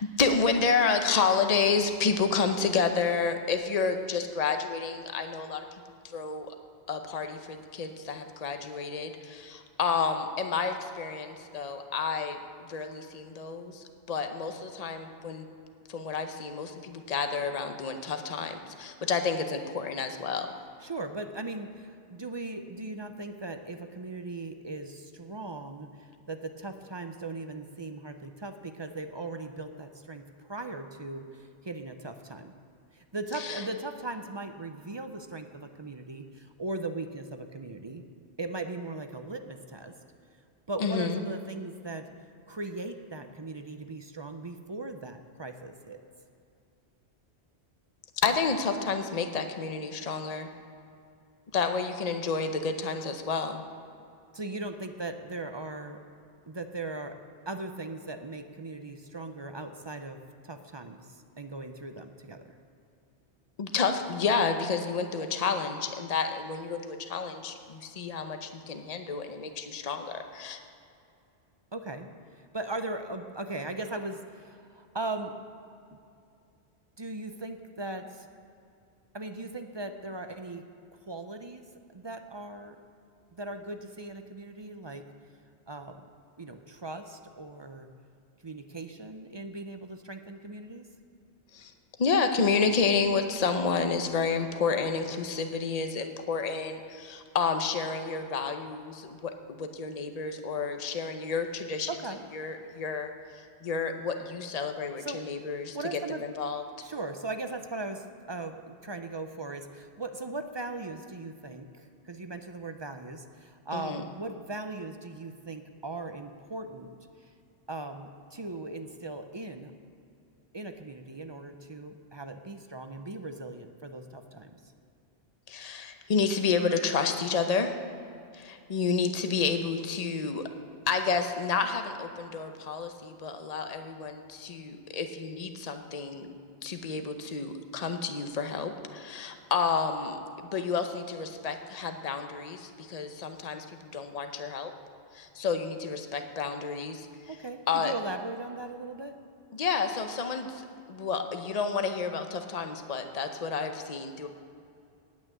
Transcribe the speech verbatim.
When there are like holidays, people come together. If you're just graduating, I know a lot of people throw a party for the kids that have graduated. Um, in my experience, though, I rarely seen those, but most of the time, when from what I've seen, most of the people gather around during tough times, which I think is important as well. Sure, but I mean, do we? Do you not think that if a community is strong, that the tough times don't even seem hardly tough because they've already built that strength prior to hitting a tough time? The tough, the tough times might reveal the strength of a community or the weakness of a community. It might be more like a litmus test. But mm-hmm. what are some of the things that create that community to be strong before that crisis hits? I think the tough times make that community stronger. That way you can enjoy the good times as well. So you don't think that there are that there are other things that make communities stronger outside of tough times and going through them together? Tough, yeah, because you went through a challenge, and that when you go through a challenge, you see how much you can handle, and it makes you stronger. Okay, but are there? Okay, I guess I was. Um, do you think that? I mean, do you think that there are any qualities that are that are good to see in a community, like um, you know, trust or communication in being able to strengthen communities? Yeah, communicating with someone is very important. Inclusivity is important. Um, sharing your values with, with your neighbors, or sharing your traditions, okay. your your your what you celebrate with so your neighbors to get them of, involved. Sure. So I guess that's what I was uh, trying to go for. Is what? So what values do you think? Because you mentioned the word values. Um, mm-hmm. What values do you think are important um, to instill in? in a community in order to have it be strong and be resilient for those tough times? You need to be able to trust each other. You need to be able to, I guess, not have an open door policy, but allow everyone to, if you need something, to be able to come to you for help. Um, but you also need to respect, have boundaries, because sometimes people don't want your help. So you need to respect boundaries. Okay, can uh, you elaborate on that a little bit? Yeah, so if someone's, well, you don't want to hear about tough times, but that's what I've seen through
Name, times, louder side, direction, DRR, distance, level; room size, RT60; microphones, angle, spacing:
voice 1, 0.0-6.5 6.9-12.4 12.7-15.5 15.9-20.5 33.3-33.6 40.8-41.2 48.2-50.5 51.5-53.6 63.6-70.6 91.5-91.7 92.0-101.9 102.3-103.1 103.6-106.6 113.7-114.0 125.5-127.7 128.3-130.5 130.9-136.3 136.6-144.7 145.1-147.1 147.7-147.9 149.5-150.6 150.9-154.3, left 5 dB, 40° left, 6 dB, 0.8 m, -30 dB
voice 2, 20.8-32.6 32.9-38.0 38.4-39.9 40.7-42.1 42.5-46.0 54.3-56.0 56.5-57.1 57.5-62.6 71.7-72.1 72.5-75.3 75.9-76.0 77.0-78.3 79.1-80.6 81.1-82.8 83.3-85.1 85.7-86.0 86.4-87.9 88.4-90.9 101.9-102.2 105.0-105.2 105.7-106.2 106.8-117.3 117.7-119.7 120.5-124.6 147.3-149.2, right 2 dB, 30° right, 7 dB, 0.5 m, -38 dB
9.5 x 8.4 x 8.8 m, 2.5 s
omnidirectional pair, 1.1 m